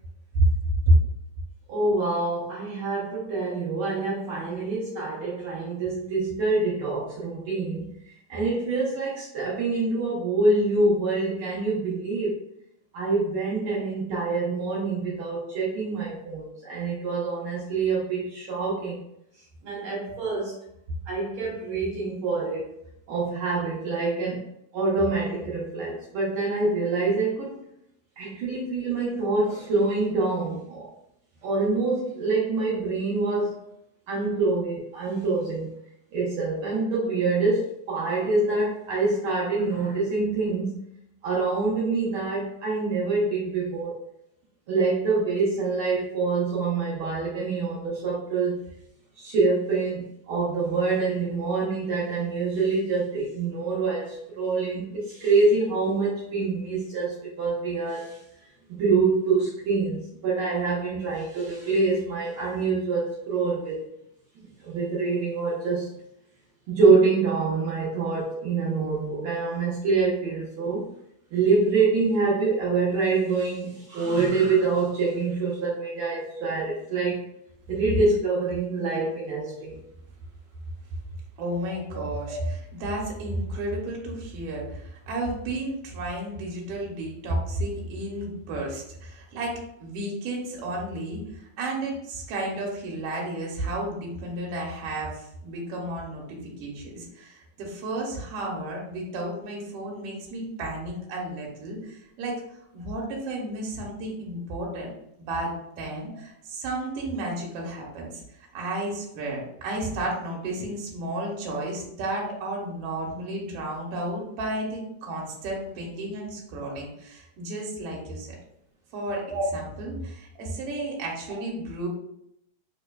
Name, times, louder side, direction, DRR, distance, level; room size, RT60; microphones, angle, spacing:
voice 1, 1.7-7.9 8.3-12.4 12.9-19.0 19.6-20.6 21.0-22.7 23.1-24.4 24.7-27.6 28.2-30.9 31.4-33.6 34.1-35.7 36.1-40.8 41.2-44.0 44.7-48.6 49.2-58.2 58.8-63.8 64.6-65.9 66.7-70.9 71.3-77.2 77.7-79.8 81.9-82.4 119.3-119.4, right 3 dB, 85° right, -6 dB, 1.1 m, -26 dB
voice 2, 81.4-102.4 102.7-104.9 105.2-108.1 108.5-118.4 118.9-119.2 119.5-121.9, right 1 dB, 70° right, -1 dB, 1.6 m, -31 dB
4.2 x 3.1 x 2.2 m, 0.78 s
omnidirectional pair, 3.3 m